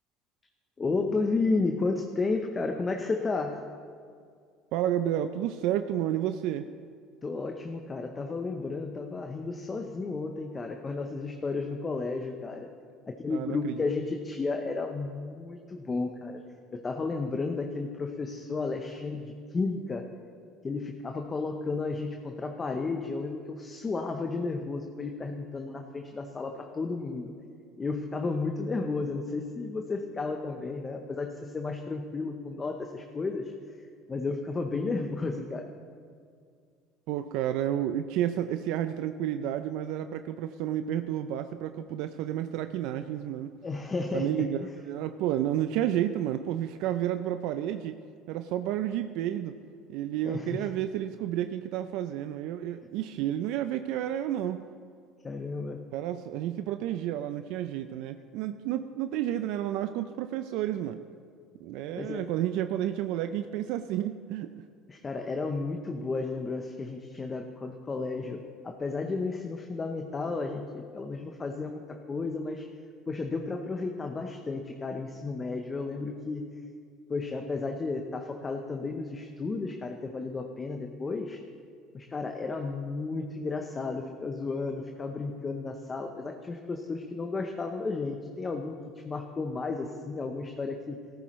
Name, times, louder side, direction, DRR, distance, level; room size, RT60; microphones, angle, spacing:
voice 1, 0.8-3.6 7.2-12.7 13.1-16.4 16.7-20.0 20.6-27.3 27.8-33.7 34.1-35.7 43.6-44.7 50.2-50.7 55.2-55.8 62.0-62.3 64.9-72.7 73.1-76.5 77.1-81.4 81.9-88.8 89.0-91.0, left 3 dB, 25° left, 4 dB, 0.8 m, -33 dB
voice 2, 4.7-6.7 13.3-13.8 37.1-43.5 44.1-48.0 48.3-49.6 49.9-54.6 55.9-61.0 61.6-64.5, right 11 dB, 70° right, 9 dB, 0.4 m, -31 dB
14.0 x 14.0 x 3.1 m, 2.2 s
cardioid pair, 120°, 0 cm